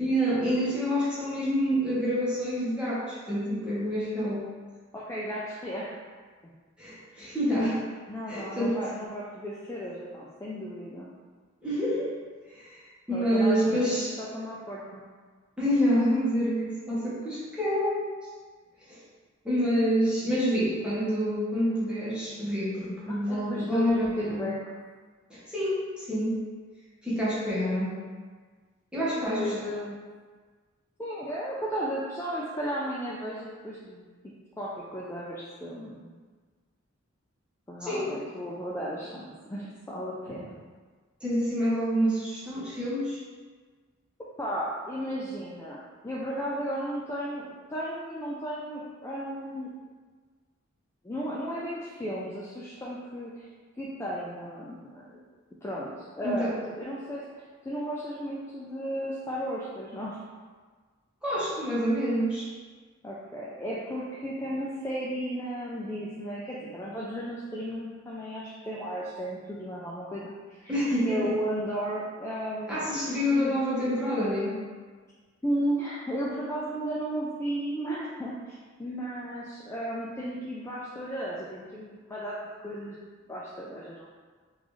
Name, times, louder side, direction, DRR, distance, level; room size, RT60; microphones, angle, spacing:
voice 1, 0.0-4.5 6.8-7.8 8.3-8.8 11.6-12.1 12.5-12.7 13.1-14.2 15.6-18.1 18.9-19.0 19.4-24.4 25.3-26.4 27.0-27.9 28.9-29.4 37.8-38.1 40.3-40.4 41.2-43.2 56.2-56.5 61.2-62.5 70.7-71.3 72.7-74.6, equal, 5° right, -10 dB, 0.9 m, -27 dB
voice 2, 4.9-5.9 8.1-11.1 13.1-15.0 23.3-23.8 24.2-24.6 29.1-30.0 31.0-34.1 34.6-36.1 37.7-40.5 44.4-49.7 51.0-53.5 53.8-55.2 55.6-56.5 56.7-57.2 57.6-60.2 63.0-70.7 71.0-73.0 73.3-73.6 75.4-82.3 82.6-83.0 83.3-84.1, equal, 15° left, -6 dB, 0.3 m, -34 dB
3.8 x 2.5 x 3.0 m, 1.5 s
head